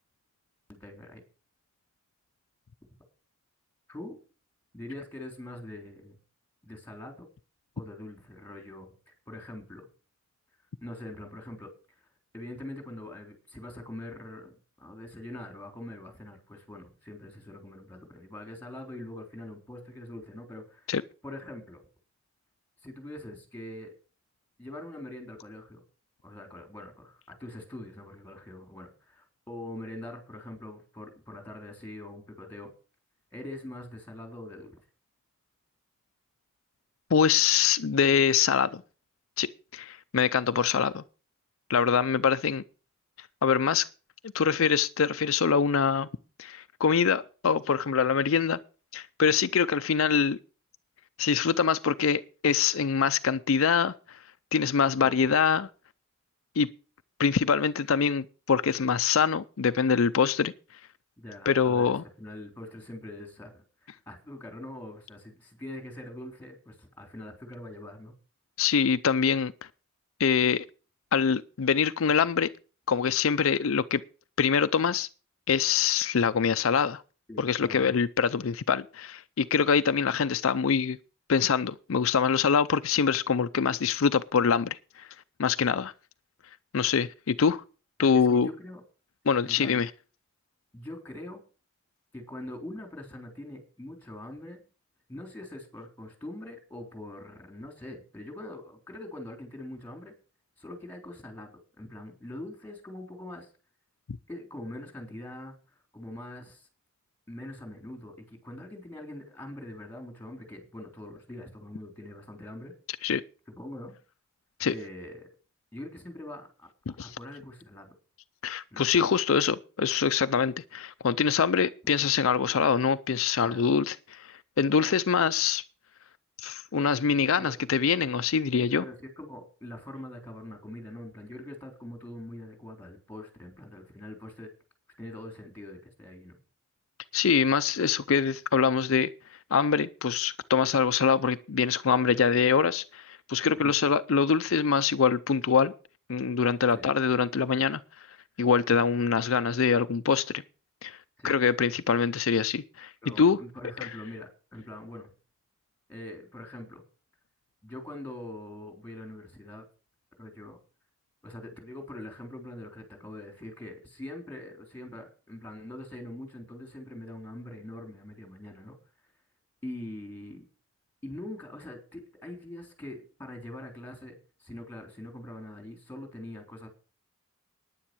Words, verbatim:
Teferay. ¿Tú dirías que eres más de, de salado o de dulce rollo? Por ejemplo, no sé, en plan, por ejemplo, evidentemente cuando eh, si vas a comer, a desayunar o a comer o a cenar, pues bueno, siempre se suele comer un plato principal que es salado y luego al final un postre que es dulce, ¿no? Pero, Sí. por ejemplo, si tuvieses que llevar una merienda al colegio, o sea, al cole- bueno, a tus estudios, ¿no? Porque el colegio, bueno, o merendar, por ejemplo, por, por la tarde así o un picoteo, ¿eres más de salado o de dulce? Pues de salado. Sí, me decanto por salado. La verdad me parecen... A ver, más... ¿Tú refieres, te refieres solo a una comida o, por ejemplo, a la merienda? Pero sí creo que al final se disfruta más porque es en más cantidad, tienes más variedad y principalmente también porque es más sano, depende del postre. Ya, a ver, es que Pero al final el postre siempre es a- azúcar, ¿no? O sea, si, si tiene que ser dulce, pues al final azúcar va a llevar, ¿no? sí, también eh, al venir con el hambre, como que siempre lo que primero tomas es la comida salada, Sí, porque es lo que normal. el plato principal. Y creo que ahí también la gente está muy pensando, me gusta más lo salado porque siempre es como el que más disfruta por el hambre, más que nada. No sé, ¿y tú? Es que yo Tú, creo, bueno, en sí, plan, dime. yo creo que cuando una persona tiene mucho hambre, no sé si es por costumbre o por, no sé, pero yo cuando, creo que cuando alguien tiene mucho hambre, solo quiere algo salado. En plan, lo dulce es como un poco más, eh, como menos cantidad, como más, menos a menudo. Y que cuando alguien tiene alguien hambre de verdad, mucho hambre, que bueno, todos los días todo el mundo tiene bastante hambre, Sí, sí, supongo, ¿no? sí. Eh, yo creo que siempre va a, a por algo salado. No Pues sí, sé. justo eso, eso exactamente. Cuando tienes hambre, piensas en algo salado, no piensas en algo dulce. En dulce es más unas mini ganas que te vienen, o así diría Claro, yo. es que es como la forma de acabar una comida, ¿no? En plan, yo creo que está como todo muy adecuado al postre, en plan, al final el postre pues, tiene todo el sentido de que esté ahí, ¿no? Sí, más eso que dec- hablamos de hambre, pues tomas algo salado porque vienes con hambre ya de horas. Pues creo que lo, Mm, sala- lo dulce es más igual puntual, mm, durante la sí, tarde, durante la mañana. Igual te dan unas ganas de algún postre. Creo sí. que principalmente sería así. ¿Y Pero, tú? por ejemplo, mira, en plan, bueno, eh, por ejemplo, yo cuando voy a la universidad, rollo, o sea, te, te digo por el ejemplo, en plan, de lo que te acabo de decir, que siempre, siempre, en plan, no desayuno mucho, entonces siempre me da un hambre enorme a media mañana, ¿no? Y, y nunca, o sea, ti- hay días que para llevar a clase, si no, claro, si no compraba nada allí, solo tenía cosas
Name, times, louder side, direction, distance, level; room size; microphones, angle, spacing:
voice 1, 0.7-1.2 3.9-4.2 4.7-6.2 6.6-7.3 7.8-9.8 10.8-12.0 12.3-20.9 21.2-21.8 22.8-23.9 24.6-25.8 26.2-32.7 33.3-34.7 61.2-68.1 77.3-78.0 88.0-88.8 89.4-89.8 90.7-91.4 92.1-94.6 95.1-100.1 100.6-103.5 104.3-106.7 107.3-112.7 113.5-113.9 114.7-115.3 115.7-116.7 117.0-117.9 118.7-118.9 123.4-123.6 127.3-127.5 128.8-134.5 135.0-136.4 143.6-143.8 146.7-146.9 151.2-151.3 153.0-155.1 155.9-156.8 157.6-159.7 160.2-160.6 161.2-168.8 169.6-170.4 171.0-176.7, left 1 dB, 10° left, 3.7 m, -43 dB
voice 2, 37.1-38.8 39.4-41.0 41.7-42.6 43.4-43.9 44.3-46.1 46.4-48.6 48.9-50.4 51.2-54.2 54.5-55.7 56.6-56.7 57.2-60.5 61.5-62.0 68.6-69.5 70.2-70.7 71.1-72.5 72.9-74.0 74.4-75.1 75.5-77.0 77.4-81.0 81.3-85.1 85.4-85.9 86.7-87.6 88.0-88.5 89.3-89.9 113.0-113.2 114.6-114.7 116.9-117.2 118.4-125.6 126.4-128.8 137.1-139.1 139.5-145.7 146.1-147.8 148.4-150.3 150.8-151.0 151.2-152.9 153.2-153.4, left 6 dB, 75° left, 0.5 m, -24 dB
10.0 x 9.9 x 6.2 m
head